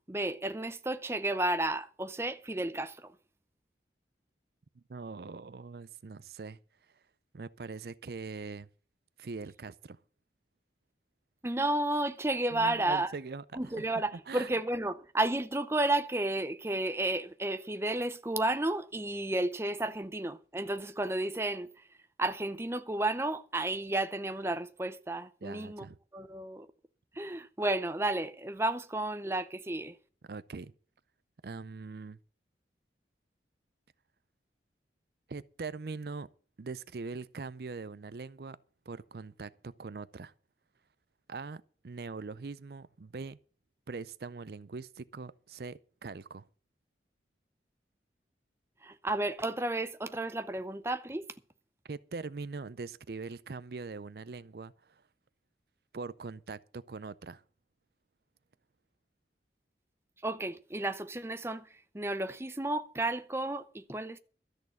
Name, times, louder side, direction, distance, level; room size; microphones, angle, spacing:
voice 1, 0.1-3.1 11.4-13.1 13.5-21.7 22.2-25.8 26.1-26.7 27.2-29.9 48.8-51.3 60.2-61.7 61.9-64.2, right 2 dB, 15° right, 0.6 m, -32 dB
voice 2, 4.8-6.6 6.9-7.0 7.3-8.7 9.2-10.0 12.5-13.9 14.1-14.5 25.4-26.0 30.3-30.7 31.4-32.2 35.3-36.3 36.6-38.6 38.9-40.3 41.3-43.4 43.9-46.5 51.9-55.0 55.9-57.4, right 4 dB, 60° right, 0.5 m, -42 dB
13.0 x 6.6 x 8.2 m
head